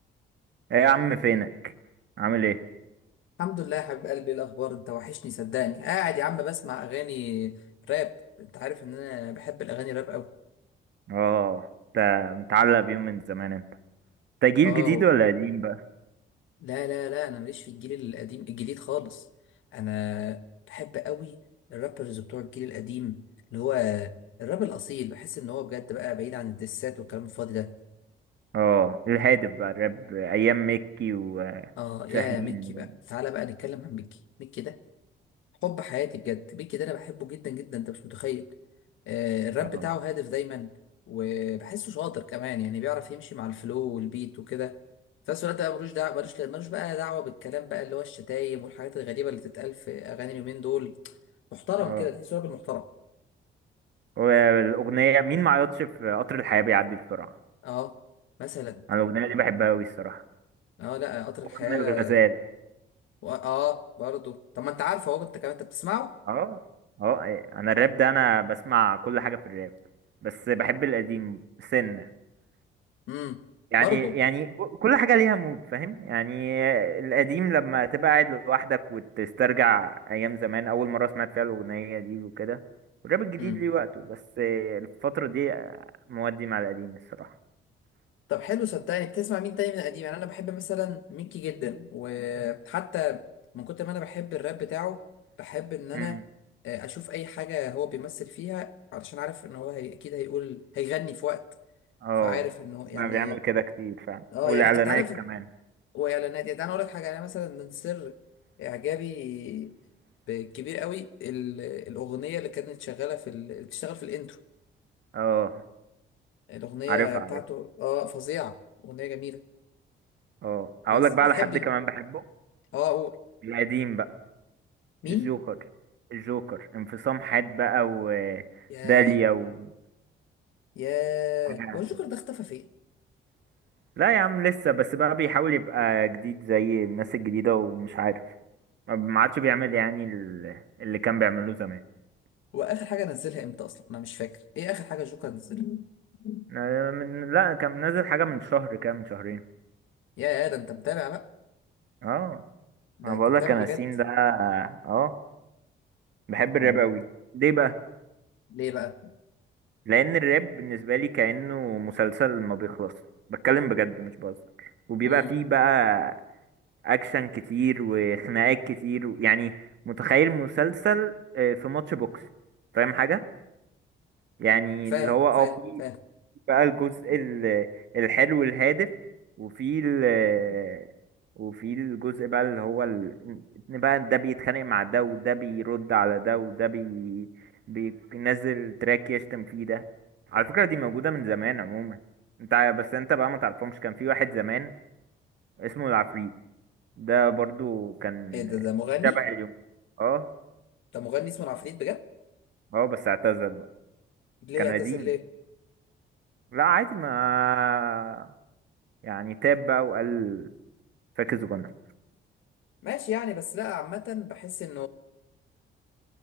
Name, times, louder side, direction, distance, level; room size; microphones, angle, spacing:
voice 1, 0.7-1.5 2.2-2.6 11.1-11.7 11.9-13.6 14.4-15.8 28.5-31.7 32.1-32.9 39.7-39.8 51.9-52.0 54.2-57.3 58.9-60.2 61.7-62.3 66.3-66.6 67.0-69.7 70.2-72.0 73.7-82.6 83.0-85.7 86.1-87.3 95.9-96.2 102.0-102.4 102.9-105.4 115.1-115.6 116.9-117.3 120.4-122.2 123.4-124.1 125.1-125.4 126.1-128.4 128.8-129.7 131.6-131.8 134.0-138.2 138.9-141.8 146.5-149.4 152.0-152.4 153.0-155.1 156.3-157.0 157.3-157.7 159.9-162.9 163.3-166.1 166.8-169.5 169.8-172.2 172.7-173.2 174.4-175.8 176.5-177.7 177.9-178.9 179.4-180.9 181.4-183.4 183.7-187.3 187.7-189.8 190.3-192.0 192.4-194.7 195.6-196.3 197.0-198.5 199.0-199.5 200.0-200.3 202.7-203.6 204.6-205.0 206.5-208.3 209.0-210.5 211.2-211.7, right 9 dB, 60° right, 1.4 m, -25 dB
voice 2, 3.4-7.6 7.9-10.3 14.6-15.1 16.6-19.2 19.7-20.4 20.7-21.4 21.7-23.2 23.5-27.7 31.8-34.1 34.4-34.8 35.6-38.5 39.1-40.7 41.1-44.8 45.3-51.1 51.5-52.9 57.6-58.0 58.4-58.8 60.8-62.2 63.2-66.1 73.1-73.4 73.8-74.2 83.4-83.7 88.3-93.2 93.5-95.0 95.4-96.2 96.6-101.4 102.2-103.4 104.3-105.2 105.9-108.2 108.6-109.8 110.3-114.4 116.5-118.6 118.8-119.4 120.9-121.7 122.7-123.2 125.0-125.4 128.7-129.1 130.8-132.7 142.5-145.9 146.2-146.5 150.2-151.3 153.0-153.8 156.6-156.8 158.5-159.1 165.0-165.3 174.9-176.0 198.3-199.2 200.9-202.0 204.4-205.2 212.8-214.9, left 12 dB, 80° left, 1.2 m, -32 dB
26.5 x 20.0 x 7.2 m
cardioid pair, 90°, 20 cm